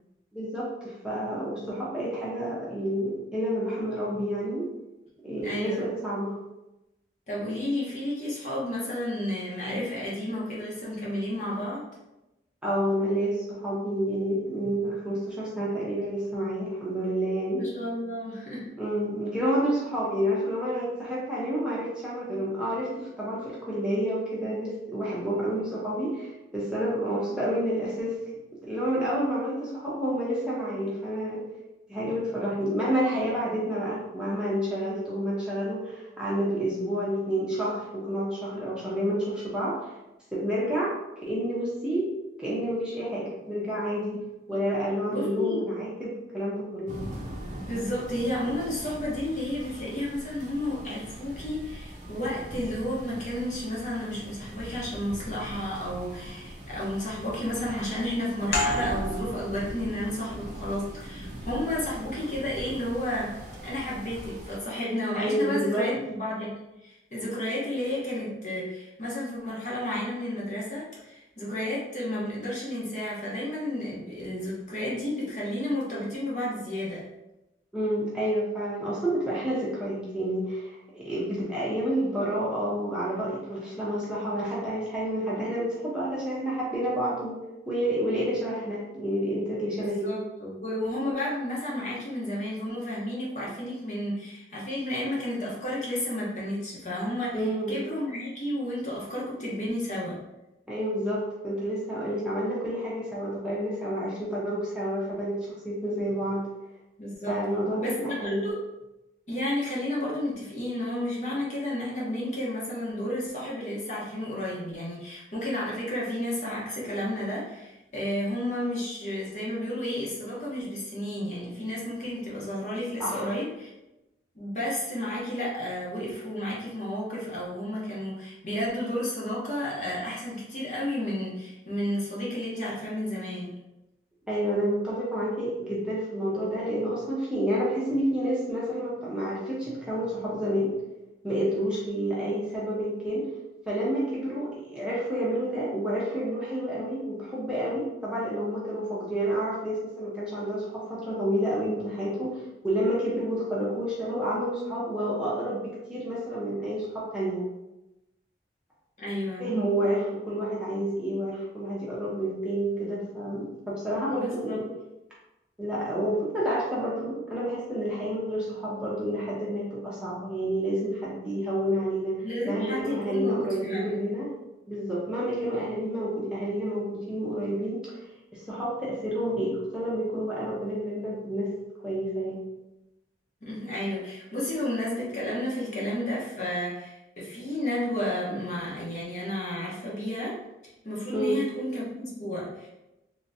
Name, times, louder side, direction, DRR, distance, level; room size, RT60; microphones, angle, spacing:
voice 1, 0.3-4.7 5.2-6.4 12.6-17.6 18.8-28.2 28.6-31.4 31.9-39.9 40.3-40.9 41.2-42.1 42.4-44.2 44.5-46.9 65.2-65.9 77.7-87.4 87.7-90.1 97.3-97.8 100.7-105.4 105.6-106.4 107.3-108.4 123.0-123.3 134.3-140.7 141.2-143.3 143.7-157.4 159.4-164.6 165.6-172.2 172.5-174.3 174.7-177.8 178.3-181.5 181.8-182.4 191.1-191.4, equal, 5° right, -8 dB, 0.7 m, -29 dB
voice 2, 5.4-5.9 7.3-11.8 17.5-18.6 44.5-44.6 45.1-45.6 47.6-63.3 63.6-66.5 66.8-77.0 89.8-97.4 97.7-100.2 107.0-107.4 107.8-108.7 109.3-123.7 124.3-133.5 159.0-159.5 164.1-164.6 172.2-174.0 183.4-190.4 190.8-192.7, left 1 dB, 45° left, -5 dB, 0.9 m, -32 dB
sound 1, 46.9-64.6, right 1 dB, 45° right, 0.6 m, -41 dB
sound 2, 58.5-63.8, left 1 dB, 65° left, 0.7 m, -35 dB
3.3 x 2.9 x 2.6 m, 0.95 s
head